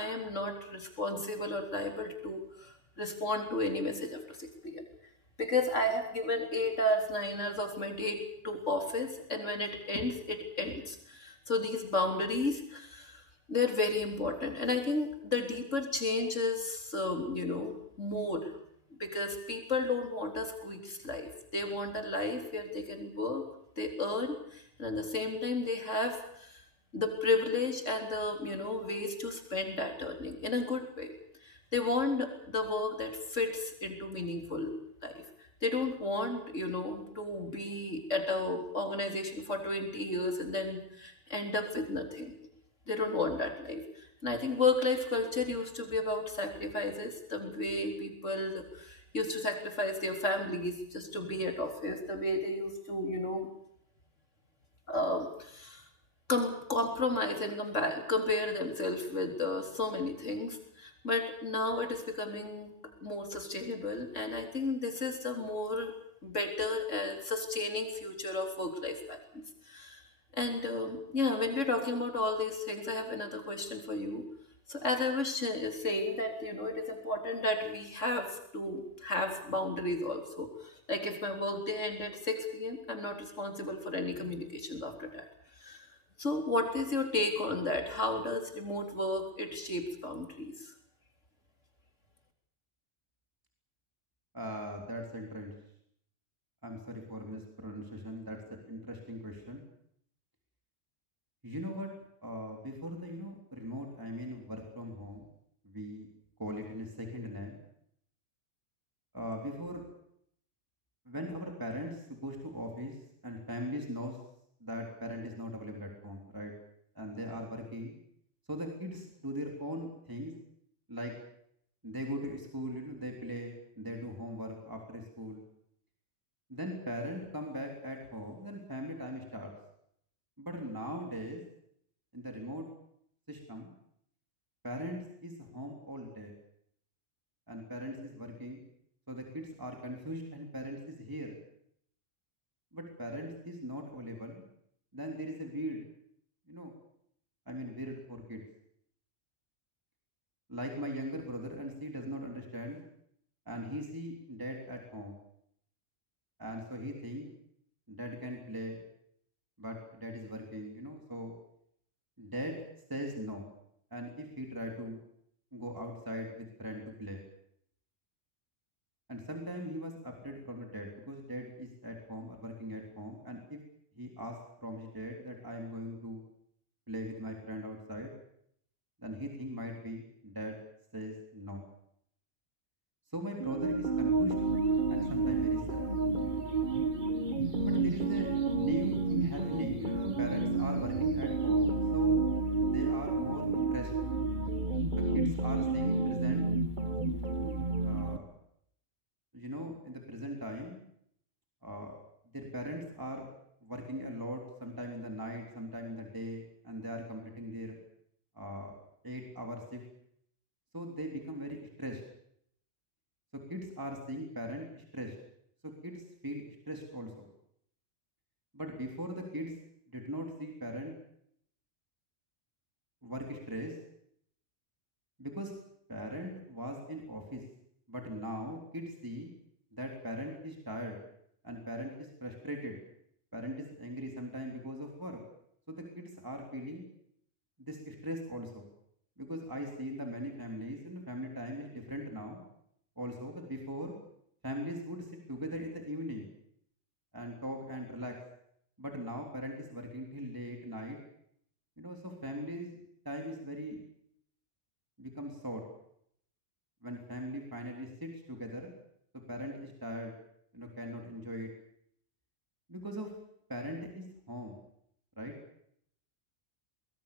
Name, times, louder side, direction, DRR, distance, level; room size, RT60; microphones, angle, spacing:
voice 1, 0.0-4.9 5.4-13.2 13.5-18.5 19.0-23.4 23.8-26.6 26.9-31.1 31.4-34.7 35.0-42.3 42.9-53.5 54.9-55.8 56.3-65.9 66.2-70.0 70.3-74.3 74.7-85.3 85.6-85.9 86.2-90.7, left 2 dB, 90° left, 4 dB, 4.2 m, -33 dB
voice 2, 94.3-95.6 96.6-98.4 98.7-99.6 101.4-101.9 102.2-105.3 105.6-106.1 106.4-107.6 109.1-109.9 111.1-114.2 114.6-116.5 117.0-118.0 118.5-120.3 120.9-121.1 121.8-125.4 126.5-129.5 130.4-131.4 132.1-132.7 133.3-133.7 134.6-136.3 137.5-138.6 139.1-141.4 142.7-144.4 144.9-145.8 146.5-146.7 147.5-148.5 150.5-152.8 153.5-155.2 156.4-157.3 157.9-158.8 159.6-161.3 162.2-162.6 162.9-163.5 163.9-165.0 165.5-167.2 169.1-173.6 174.0-176.2 176.9-178.1 179.0-180.6 180.9-181.6 183.1-184.3 184.9-185.9 187.6-192.3 192.6-193.9 195.0-196.5 197.8-198.4 199.3-200.8 201.6-202.0 202.3-203.3 203.6-207.8 208.3-208.8 209.0-209.8 210.7-212.0 213.5-215.1 215.6-217.3 218.5-219.5 219.9-220.9 223.0-223.8 225.2-225.5 225.9-227.4 227.9-229.3 229.7-231.0 231.4-232.8 233.3-235.2 235.7-236.8 237.6-238.7 239.2-242.4 243.0-244.0 244.4-246.3 247.1-248.2 248.8-251.0 251.8-252.8 253.1-253.8 255.0-255.6 256.8-258.7 259.3-260.2 260.5-261.5 262.7-263.1 263.5-264.6 265.2-265.3, equal, 15° right, 2 dB, 3.6 m, -40 dB
sound 1, 183.4-198.2, right 3 dB, 40° right, 1.6 m, -30 dB
24.0 x 21.5 x 6.9 m, 0.68 s
omnidirectional pair, 1.2 m